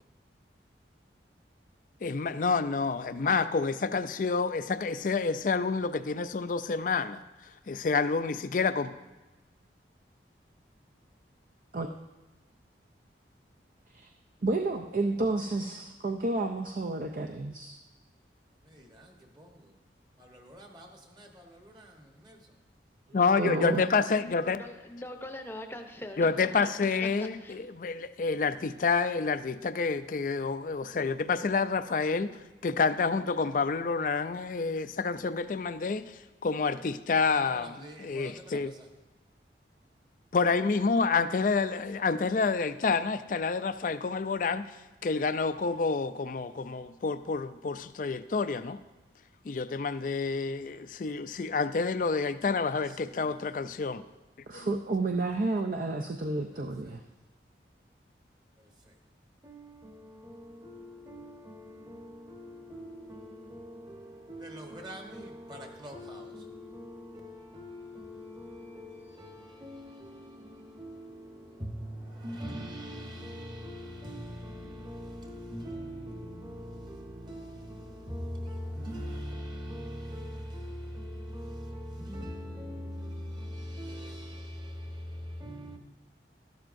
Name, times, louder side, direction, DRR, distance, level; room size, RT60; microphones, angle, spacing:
voice 1, 2.0-7.2 7.7-8.9 23.1-24.6 26.2-32.3 32.6-38.7 40.3-44.6 45.0-48.8 49.5-54.0 54.5-54.7, left 4 dB, 45° left, 12 dB, 0.4 m, -28 dB
voice 2, 14.4-17.8 23.4-23.8 54.5-57.0, right 2 dB, 50° right, 4 dB, 0.5 m, -30 dB
voice 3, 18.6-19.7 20.2-22.4 37.3-38.6 53.0-53.4 56.9-57.0 59.4-85.8, equal, 25° right, 2 dB, 1.1 m, -42 dB
voice 4, 24.4-26.6 27.0-27.6, left 1 dB, 10° left, 5 dB, 0.7 m, -42 dB
13.0 x 12.0 x 2.6 m, 1.1 s
head